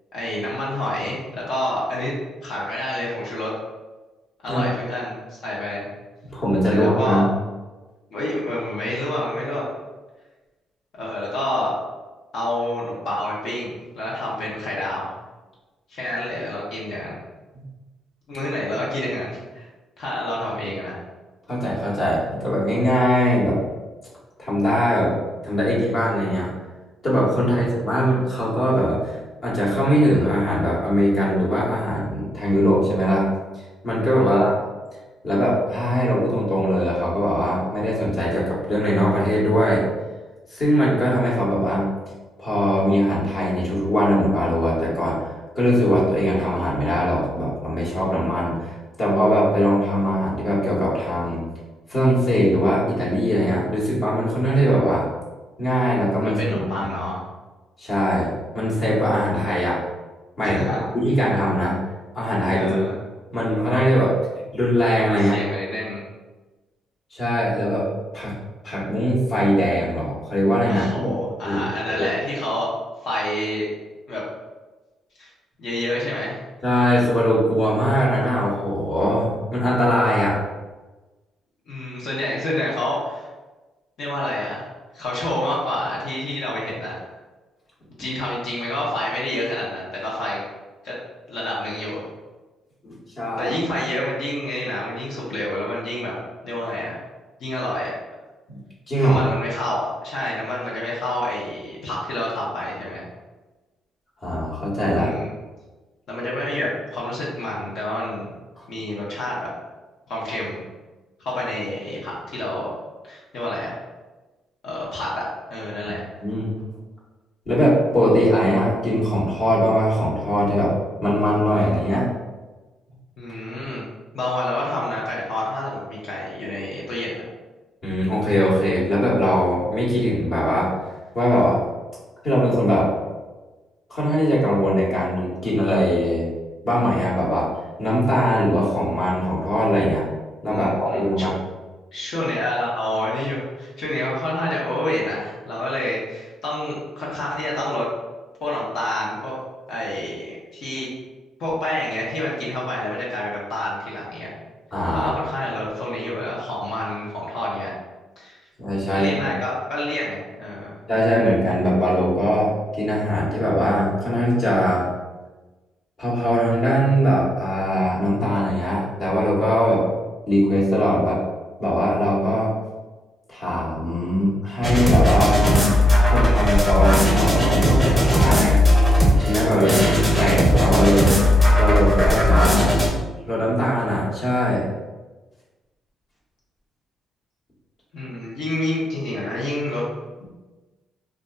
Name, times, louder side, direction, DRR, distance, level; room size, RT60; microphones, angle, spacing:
voice 1, 0.1-2.1 2.4-3.5 4.4-5.9 6.7-7.2 8.1-9.7 11.0-11.7 12.3-15.1 15.9-17.1 18.3-19.6 20.0-21.0 27.5-27.7 34.3-34.4 56.2-57.2 60.4-60.8 62.5-63.0 65.2-66.0 70.7-72.7 73.0-73.7 74.1-74.2 75.2-75.3 75.6-76.4 81.7-83.3 84.0-84.7 84.9-86.9 88.0-90.4 90.8-90.9 91.3-92.0 93.4-96.1 96.4-97.0 97.4-97.9 99.0-103.0 105.0-105.3 106.1-108.3 108.7-109.5 110.1-110.6 111.2-112.7 113.0-113.8 114.6-115.2 115.5-116.0 123.2-123.8 124.1-127.2 140.5-141.3 141.9-147.8 148.4-149.4 149.7-150.9 151.4-154.3 154.9-157.7 158.2-158.4 158.9-160.8 179.6-179.9 187.9-189.8, left 1 dB, 70° left, -5 dB, 0.7 m, -28 dB
voice 2, 6.3-7.3 17.5-17.7 21.5-23.6 24.4-25.1 25.4-26.5 27.0-29.1 29.4-33.3 33.8-34.5 35.2-39.9 40.5-41.9 42.4-45.3 45.5-51.4 51.9-55.0 55.6-56.9 57.8-58.3 58.5-59.8 60.4-61.8 62.1-62.7 63.3-64.1 64.5-65.4 67.1-67.9 68.1-68.3 68.6-71.1 71.4-71.6 71.8-72.1 76.6-80.4 92.8-93.6 98.5-98.6 98.9-99.2 104.2-105.1 116.2-116.5 117.5-120.7 121.0-122.1 127.8-130.7 131.1-131.6 132.2-132.9 133.9-136.3 136.6-137.5 137.8-140.0 140.4-141.3 154.7-155.1 158.6-159.3 160.9-164.9 166.0-169.8 170.3-171.2 171.6-172.5 173.3-175.6 176.0-178.6 179.2-179.8 180.2-182.9 183.3-184.7, equal, 50° left, -7 dB, 1.0 m, -21 dB
sound 1, 174.6-182.9, left 1 dB, ahead, 0.6 m, -17 dB
2.5 x 2.3 x 2.3 m, 1.2 s
cardioid pair, 90°, 0 cm